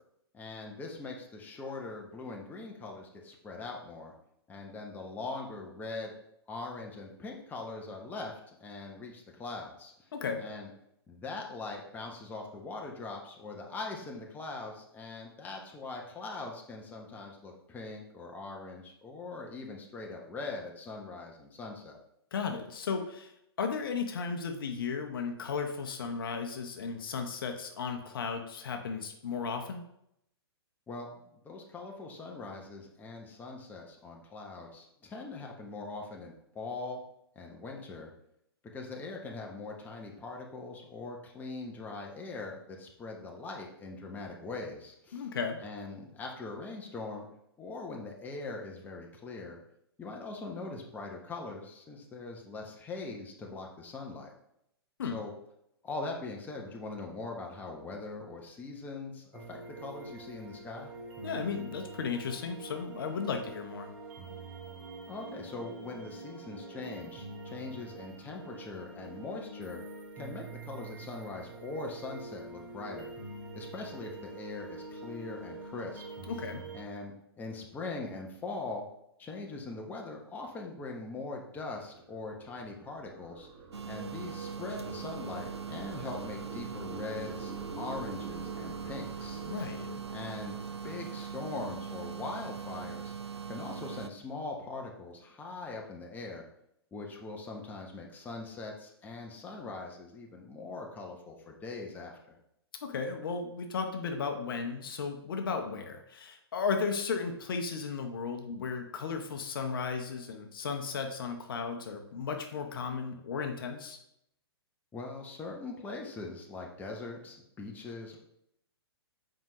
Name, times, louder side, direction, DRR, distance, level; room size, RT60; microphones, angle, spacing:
voice 1, 0.3-4.1 4.5-6.1 6.5-10.1 10.4-10.7 11.1-22.0 30.9-37.0 37.3-38.1 38.7-45.3 45.6-47.3 47.6-49.6 50.0-54.3 55.0-55.3 55.8-60.9 65.1-69.8 70.2-73.1 73.5-76.4 76.7-78.9 79.2-83.5 83.8-89.7 90.1-90.6 90.8-93.1 93.5-96.4 96.9-102.4 114.9-118.2, left 3 dB, 10° left, 0 dB, 1.0 m, -41 dB
voice 2, 10.1-10.5 22.3-29.8 45.1-45.6 55.0-55.2 61.2-63.9 76.3-76.6 89.4-90.1 102.8-114.0, left 5 dB, 55° left, 4 dB, 0.8 m, -35 dB
sound 1, 59.3-76.8, right 3 dB, 45° right, 1.9 m, -45 dB
sound 2, 81.2-91.8, right 3 dB, 25° right, 1.0 m, -47 dB
sound 3, 83.7-94.1, right 6 dB, 85° right, 0.4 m, -41 dB
7.2 x 4.9 x 3.0 m, 0.77 s
figure-of-eight pair, 115°, 14 cm